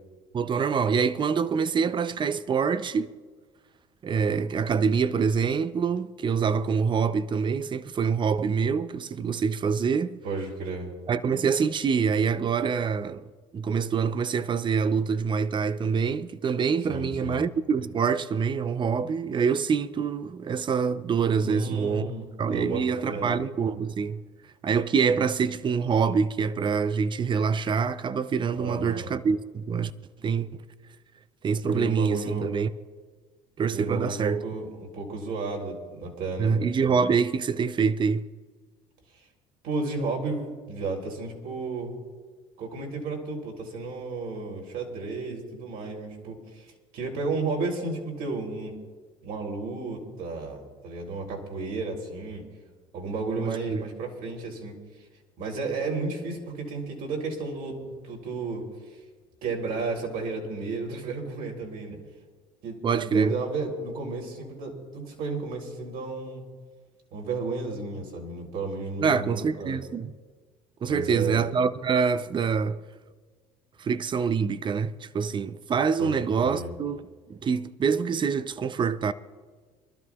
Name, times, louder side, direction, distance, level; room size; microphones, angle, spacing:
voice 1, 0.3-3.2 4.0-10.2 11.1-13.2 13.5-22.1 22.4-24.2 24.6-29.9 30.2-30.6 31.4-32.7 33.6-34.5 36.4-38.3 53.4-53.8 62.8-63.4 69.0-70.1 70.8-72.8 73.8-79.1, right 6 dB, 30° right, 0.6 m, -25 dB
voice 2, 10.2-10.9 16.9-17.4 21.4-22.8 23.1-23.4 28.6-29.1 31.6-32.5 33.7-36.6 39.6-41.9 42.6-46.4 46.9-48.8 49.2-52.4 52.9-54.8 55.4-58.7 59.4-62.0 62.6-66.4 67.1-69.8 70.8-71.5 76.0-76.7, right 3 dB, 60° right, 3.4 m, -33 dB
27.0 x 12.5 x 2.4 m
supercardioid pair, 90°, 17 cm